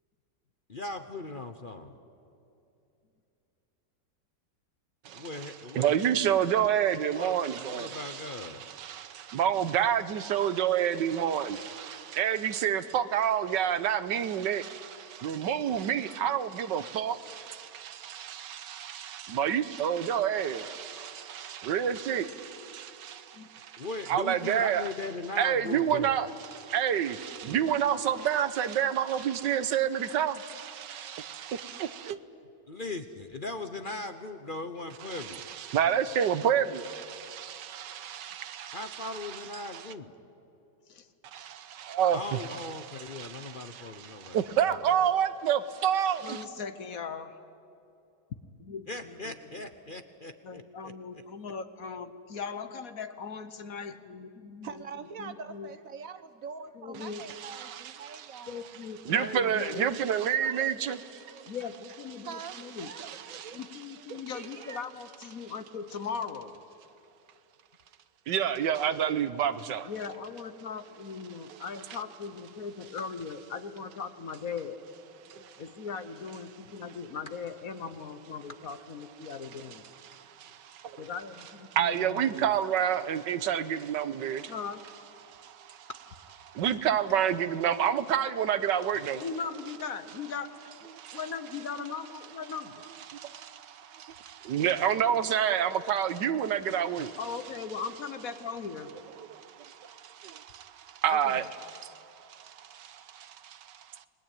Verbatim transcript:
Y'all put it on something. What, what, But you showed your ass this morning, what bro. about God? But oh God, you showed your ass this morning. And you said, fuck all y'all, not mean that. Remove me. I don't give a fuck. But you showed your ass. Real shit. What, I was like, dude, I damn. did that in our Hey, you group went out. here. Hey, you went out so fast. I said, damn, I hope he still saying me to come. Listen, that was in our group, though. It wasn't public. Now that shit was pregnant. I thought it was in our group. Oh, Oh, oh okay, yeah. None nobody supposed to know about that. All right. oh, what the fuck? One second, y'all. Um, I'm a, um, y'all, I'm coming back on tonight. Hello, here I go. Say, say, I was doing something. I can't find you. Hey, y'all. You finna, you finna leave, Nietzsche? Yes, I'm coming back Huh? on. Yo, you said I won't see you until tomorrow. Yeah, yeah, as I leave the barbershop. Yeah, I want to talk. Um, I talked to the patient earlier. I just want to talk to my dad and see how you're doing. See, can I get my dad and my mom's number to talk to them and see how they're doing? Cause I have Ah, yeah, we can call around and, and try to get the number there. Huh? We can call around and get the number. I'm gonna call you when I get out of work, though. What number you got? You got what number? You got a number? What number? Yeah, I don't know what I'm saying. I'm gonna call you when I get out of work. Oh, okay. Well, I'm coming back home here. All Okay. right.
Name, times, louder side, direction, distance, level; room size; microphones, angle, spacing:
voice 1, 0.7-2.0 5.1-6.2 7.1-7.3 7.7-8.7 23.8-26.2 32.7-35.5 38.7-40.1 42.1-44.8 48.9-51.2 59.1-60.0, left 3 dB, 40° left, 0.9 m, -39 dB
voice 2, 5.7-24.9 25.4-32.2 35.1-39.8 41.3-42.4 42.8-46.4 57.3-58.4 59.0-61.0 61.4-61.5 62.8-63.5 68.3-69.9 71.5-71.6 75.3-75.6 80.0-81.0 81.7-84.5 85.2-85.9 86.4-89.2 90.9-91.2 93.1-97.2 99.2-101.8 102.8-103.9, right 9 dB, 90° right, 1.6 m, -29 dB
voice 3, 46.2-47.4 48.6-49.6 50.4-54.8 55.2-55.7 56.8-57.3 58.5-59.7 61.4-62.9 63.5-66.6 69.8-74.8 75.6-79.8 81.0-82.5 84.5-84.8 89.1-90.5 90.8-92.8 97.0-98.9 101.1-101.5, left 5 dB, 55° left, 1.5 m, -39 dB
voice 4, 54.6-58.7 60.4-60.8 61.3-61.5 62.2-63.6 63.9-64.8, right 5 dB, 55° right, 1.4 m, -44 dB
29.5 x 21.0 x 9.2 m
omnidirectional pair, 1.9 m